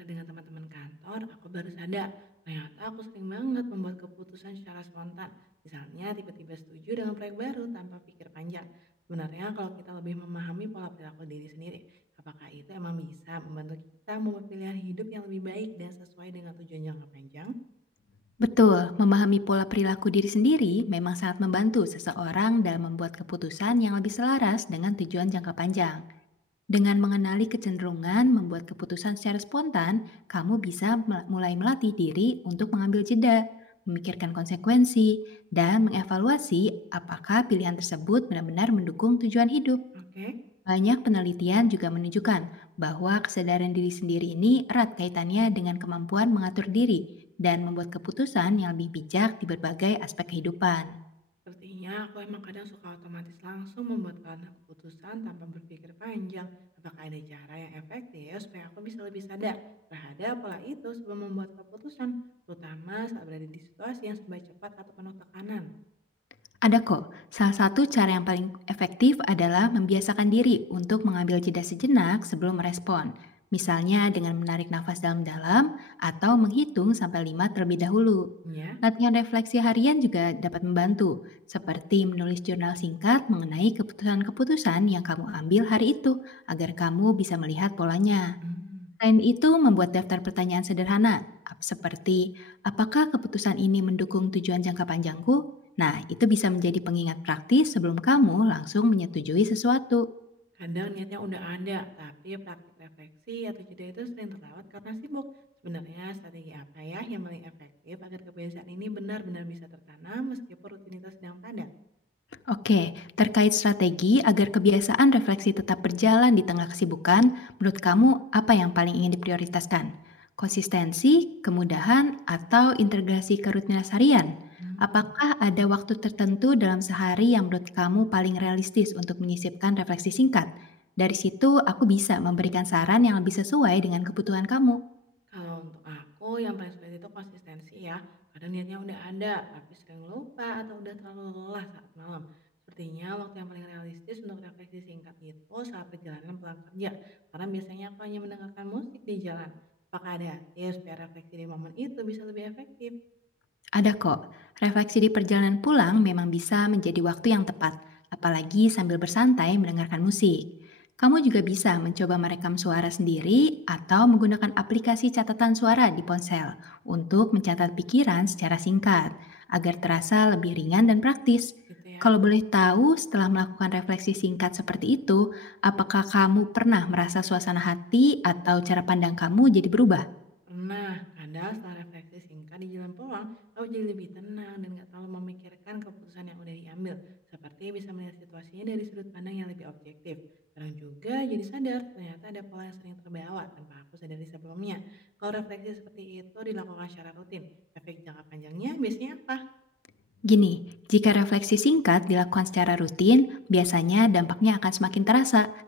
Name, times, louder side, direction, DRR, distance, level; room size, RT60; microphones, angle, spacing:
voice 1, 0.0-2.1 2.5-3.9 4.3-5.3 5.6-8.7 9.1-11.8 12.4-13.8 14.1-17.5 39.9-40.3 51.5-54.5 54.8-56.5 56.8-59.6 59.9-62.1 62.5-64.7 65.0-65.7 78.4-78.8 88.4-88.9 100.6-105.2 105.6-110.4 110.6-111.7 124.6-125.1 135.3-138.0 138.3-139.6 139.9-141.7 141.9-142.2 142.8-149.5 149.9-152.9 171.8-172.1 180.5-183.3 183.6-187.0 187.6-190.2 190.6-197.4 197.9-199.4, right 1 dB, 55° right, 5 dB, 1.2 m, -38 dB
voice 2, 18.4-26.0 26.7-30.0 30.3-33.4 33.9-35.2 35.5-39.8 40.7-42.5 42.8-47.0 47.4-51.0 66.6-67.0 67.3-68.5 68.8-73.1 73.5-75.7 76.0-78.3 78.8-81.2 81.5-83.7 84.0-86.2 86.5-88.4 89.0-91.2 91.5-92.3 92.6-93.1 93.3-95.4 95.8-100.1 112.5-112.9 113.2-119.9 120.4-124.4 124.9-130.5 131.0-134.8 153.7-154.2 154.6-157.7 158.2-160.4 161.0-166.5 166.9-169.1 169.5-171.5 172.0-180.1 200.2-200.6 200.9-205.5, left 4 dB, 85° left, 11 dB, 0.7 m, -24 dB
13.5 x 12.0 x 7.9 m, 0.86 s
head